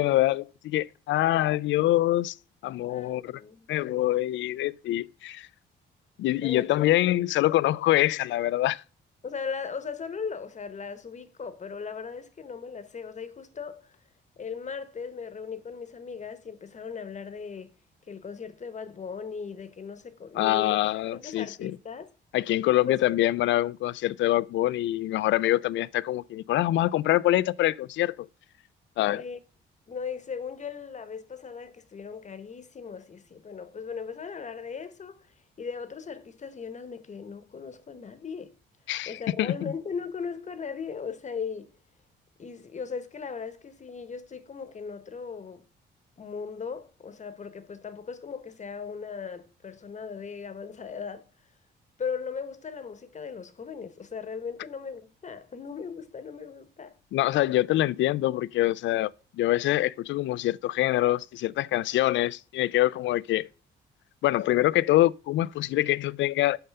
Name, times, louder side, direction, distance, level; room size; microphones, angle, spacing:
voice 1, 0.0-2.4 2.6-3.4 3.7-5.5 6.2-8.8 20.4-21.7 22.3-28.1 29.0-29.2 38.9-39.5 57.1-63.5 64.2-66.6, left 15 dB, 70° left, 0.4 m, -25 dB
voice 2, 2.9-3.7 6.4-6.9 9.2-14.0 14.4-17.7 18.1-20.8 21.1-22.1 22.7-23.0 29.1-29.4 29.9-38.6 39.1-41.7 42.4-45.6 46.2-51.2 52.0-57.0, left 6 dB, 35° left, 1.1 m, -38 dB
5.8 x 5.4 x 6.6 m
cardioid pair, 90°, 20 cm